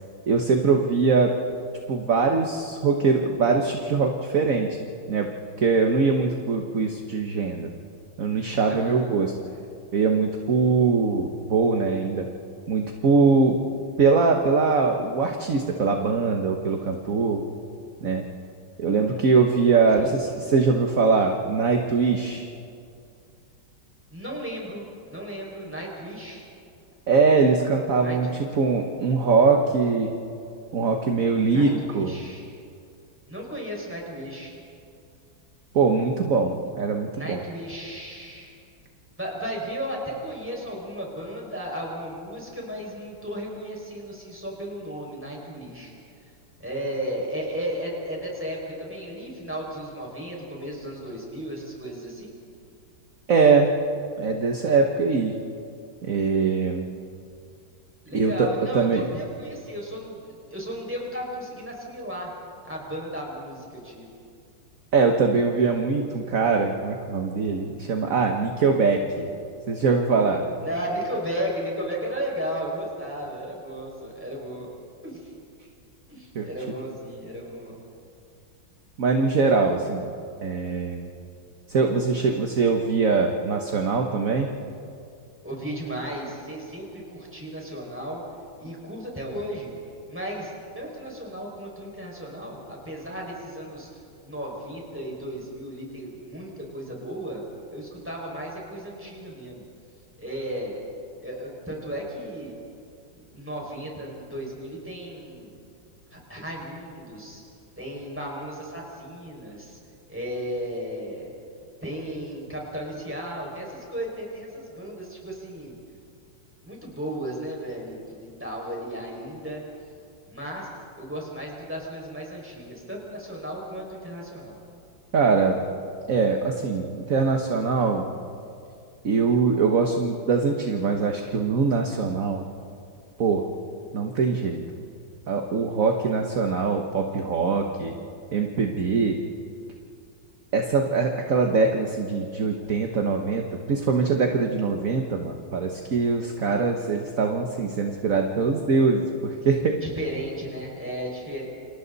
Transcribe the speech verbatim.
Eu sempre ouvia, tipo, vários roqueiros, vários tipos de rock diferentes, né? Porque eu não ia muito por, por isso de gênero. Eu não nichava meu gosto. Eu ia muito por, vou, né, ainda, muito por, pela, pela, o artista, pela banda ou pelo cantor, né? Eu lembro que eu via, não sei se você já ouviu falar, Nightwish. Não lembro, não lembro. Nightwish. É, eles cantavam Night. tipo um, um rock, um rock meio lírico. Nightwish. Não conheço Nightwish. Pô, muito bom, era muito bom. Nightwish. Vai, vai ver, eu até conheço alguma banda, alguma música, mas não tô reconhecendo assim só pelo nome, Nightwish. É, é, é, é, é dessa época também, ali, final dos anos noventa, começo dos anos dois mil, essas coisas assim. É, é dessa época aí. É, eu, ta- Legal. eu Não, então eu também. devo conhecer. Eu só, não- eu só não devo estar conseguindo assimilar a banda da música, tipo. É, eu também ouvia muito um cara, como é que é o nome dele? Chama, ah, Nickelback. Você já ouviu falar? Ah, Nickelback, Nickelback era legal, eu gostava, era bom, era bom. Eu Era te- bonzinho, era bom. Mas no geral, assim, é, você, você, che- você ouvia nacional também? Ouvia demais, se- sempre curti nacional e curto até hoje. Mas tanto nacional quanto internacional, apesar desses anos noventa e dois mil ali ter muita coisa boa, eu escutava mais a coisa antiga mesmo. É, é, tanto é que noventa, dois mil ele tem Raimundos, tem Mamonas Assassinas, é, tem Capital Inicial, tem essas coisas, tem, tem essas bandas, tipo assim, muito boas, né, velho? E tal ali ainda. Mas eu gosto mais do- das coisas mais antigas, tanto nacional quanto internacional. Cara, é, assim, internacional, eu, eu gosto muito das antigas, mas acho que no nacional, pô, não tem jeito. A- O rock nacional, pop rock, M P B, essa, a- aquela década assim, de, de oitenta, noventa, principalmente a década de noventa, mano, parece que os caras eles estavam assim, sendo inspirados pelos deuses, porque Diferente, né? É diferente.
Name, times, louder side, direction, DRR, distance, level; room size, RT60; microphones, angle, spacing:
voice 1, 0.3-1.3 1.9-4.8 5.1-5.3 5.6-7.7 8.2-9.3 9.9-12.3 12.7-13.6 14.0-17.4 18.0-18.2 18.8-22.5 27.1-28.3 28.5-30.1 30.7-32.2 35.7-37.4 53.3-53.7 54.2-55.3 56.0-56.9 58.1-58.5 58.7-59.1 64.9-69.3 69.7-70.4 76.3-76.5 79.0-80.1 80.4-81.1 81.7-84.5 125.1-125.6 126.1-128.1 129.0-132.5 133.2-133.4 133.9-134.8 135.3-137.9 138.3-139.2 140.5-149.7, right 4 dB, 45° right, 3 dB, 1.5 m, -22 dB
voice 2, 8.6-9.1 20.0-20.4 24.1-26.4 28.0-28.2 31.4-32.4 33.3-34.5 37.1-38.5 39.2-45.9 46.6-52.4 58.0-62.3 62.6-64.1 70.6-74.7 75.0-75.2 76.1-77.7 85.4-88.2 88.6-89.7 90.1-93.9 94.2-97.4 97.7-99.6 100.2-100.8 101.2-102.6 103.1-105.6 106.1-107.4 107.8-109.8 110.1-111.3 111.8-115.7 116.6-119.6 120.3-120.7 121.0-124.6 149.8-151.5, equal, 5° right, -3 dB, 5.7 m, -34 dB
29.5 x 27.5 x 4.1 m, 2.5 s
omnidirectional pair, 2.1 m